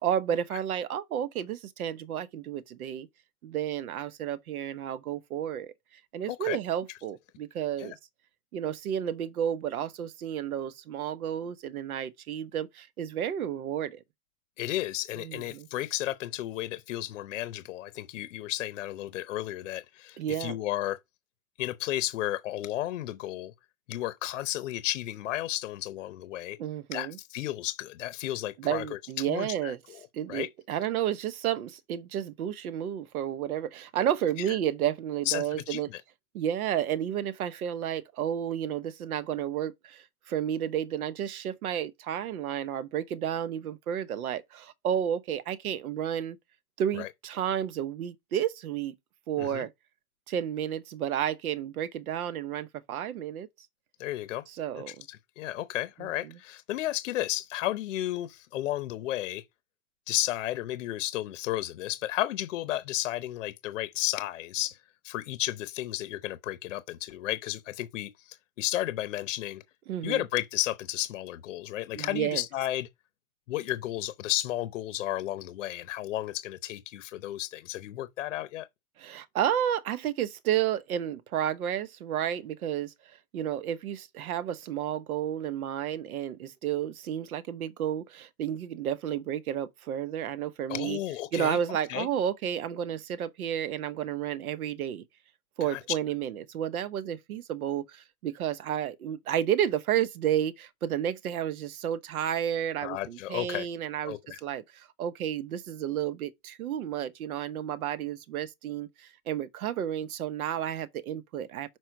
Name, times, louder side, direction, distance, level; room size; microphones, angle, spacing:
voice 1, 0.0-3.1 3.4-5.7 6.1-8.0 8.5-14.0 15.2-15.7 20.2-20.6 26.6-27.2 28.6-29.8 30.1-35.9 36.3-46.4 46.8-49.0 49.3-49.7 50.3-53.5 54.6-55.1 69.9-70.2 71.9-72.4 79.0-82.9 83.3-91.0 91.3-95.0 95.6-111.8, right 10 dB, 90° right, 1.0 m, -31 dB
voice 2, 6.3-6.6 7.8-7.9 14.6-21.0 21.6-23.5 23.9-26.6 26.9-30.0 30.3-30.5 34.4-34.5 35.3-36.0 46.9-47.1 49.4-49.7 54.0-54.4 54.8-59.4 60.1-64.8 65.0-69.6 70.0-72.9 73.5-78.7 90.7-91.6 91.9-92.1 95.6-95.8 102.8-103.7 104.0-104.4, left 14 dB, 60° left, 0.8 m, -33 dB
6.3 x 4.5 x 4.5 m
supercardioid pair, 175°, 42 cm